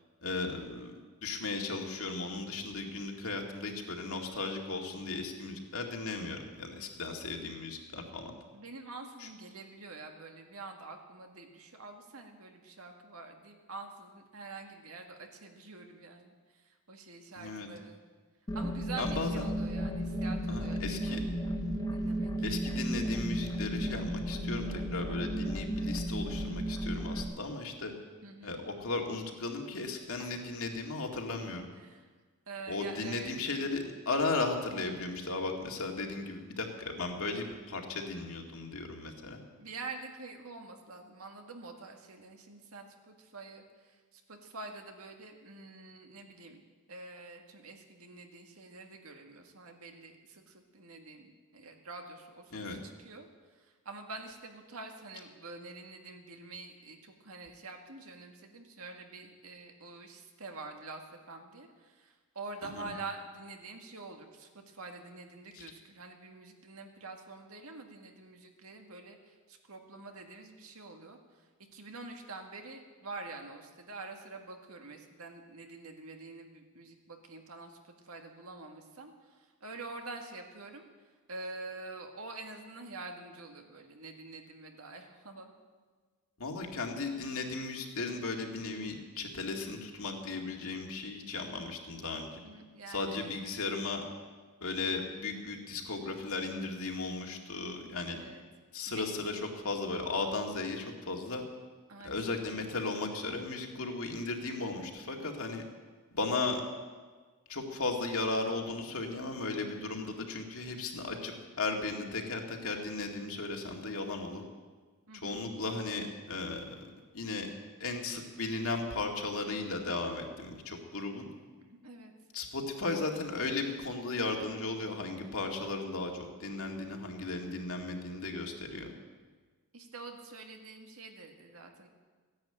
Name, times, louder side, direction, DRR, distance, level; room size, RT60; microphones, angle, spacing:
voice 1, 0.2-0.9 1.2-8.3 17.4-17.7 19.0-19.4 20.5-21.2 22.4-27.9 28.4-31.7 32.7-39.4 52.5-52.8 62.8-62.9 65.6-65.7 86.4-92.4 92.9-94.0 94.6-98.3 98.7-101.4 102.0-105.6 106.1-106.6 107.5-111.3 111.6-114.4 115.2-116.8 117.1-117.5 117.8-121.3 122.3-128.9, left 3 dB, 70° left, 2 dB, 2.1 m, -36 dB
voice 2, 8.5-18.0 18.5-21.2 21.9-22.3 28.2-28.6 30.2-30.4 31.8-32.1 32.5-33.4 39.6-46.6 46.9-85.5 92.4-93.3 98.1-98.5 98.9-99.0 101.9-102.7 105.1-105.4 115.1-115.5 121.6-122.1 129.7-131.9, right 3 dB, 70° right, 4 dB, 1.9 m, -47 dB
sound 1, 18.5-27.2, equal, 15° left, 1.2 m, -34 dB
15.0 x 10.5 x 8.8 m, 1.4 s
head